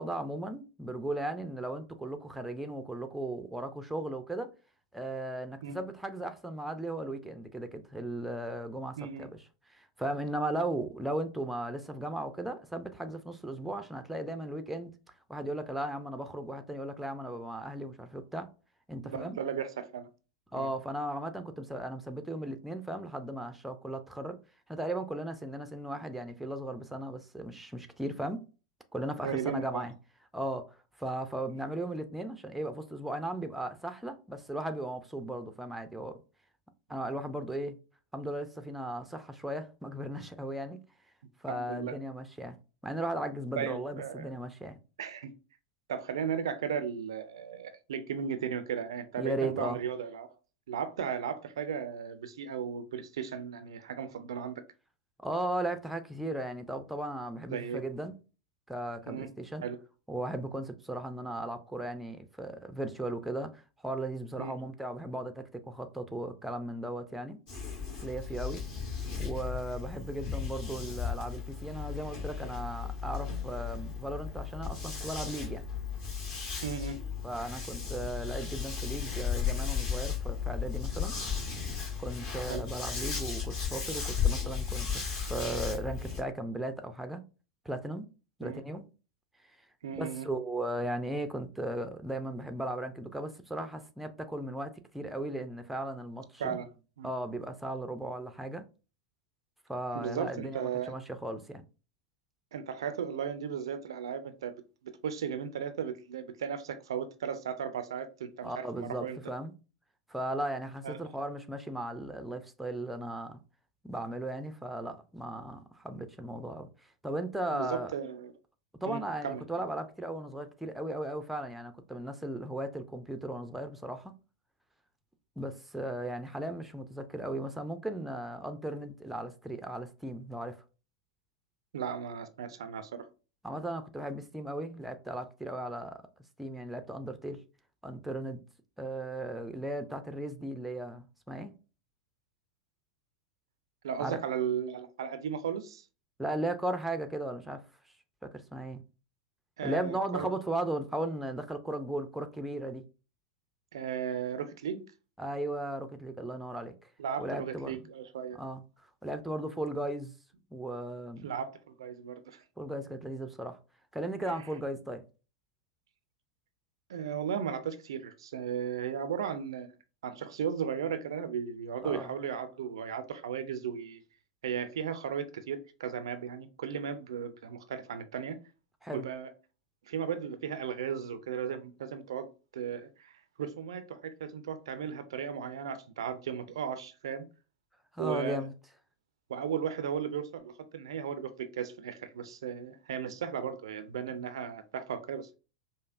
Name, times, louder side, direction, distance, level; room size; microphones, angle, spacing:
voice 1, 0.0-4.5 4.9-9.3 9.7-14.9 15.3-18.5 18.9-19.4 20.5-24.4 24.7-28.4 28.9-29.9 30.3-36.2 36.9-37.8 38.1-40.8 41.4-42.6 42.8-44.8 49.2-49.8 55.2-58.2 58.7-59.7 60.1-67.4 68.0-68.6 69.2-75.6 77.2-81.1 82.0-87.2 87.7-88.1 88.4-88.8 89.9-96.6 97.0-98.6 99.7-101.6 108.4-109.5 110.1-113.4 113.8-116.7 117.0-117.9 118.8-124.1 125.4-130.6 133.4-136.0 136.4-137.4 137.8-138.4 138.8-141.5 144.0-144.2 146.2-147.6 148.2-148.8 149.6-152.8 155.2-156.7 157.2-157.7 158.3-158.6 159.0-160.1 160.5-161.3 162.6-163.6 163.9-165.0 171.8-172.1 178.8-179.0 187.9-188.5, right 1 dB, 5° right, 0.5 m, -36 dB
voice 2, 9.0-9.3 19.0-20.1 20.6-20.7 29.2-29.8 41.5-42.0 43.6-44.3 45.0-45.3 45.9-50.3 50.7-54.6 57.5-57.8 59.1-59.3 59.6-59.8 64.4-64.5 76.6-77.0 82.5-82.6 88.4-88.6 89.8-90.3 96.4-96.7 97.0-97.1 99.9-101.0 102.5-104.5 104.8-109.2 110.8-111.0 117.5-118.3 118.9-119.4 131.7-133.1 143.8-145.8 149.6-150.3 153.7-154.8 157.0-158.4 161.2-162.4 166.9-169.7 170.0-174.0 174.4-178.4 178.9-179.3 179.9-182.3 182.5-183.1 183.4-187.3 188.0-188.5 189.3-195.3, right 8 dB, 70° right, 0.4 m, -35 dB
sound 1, 67.5-86.2, left 7 dB, 45° left, 1.7 m, -35 dB
5.1 x 2.1 x 2.5 m
figure-of-eight pair, 90°, 3 cm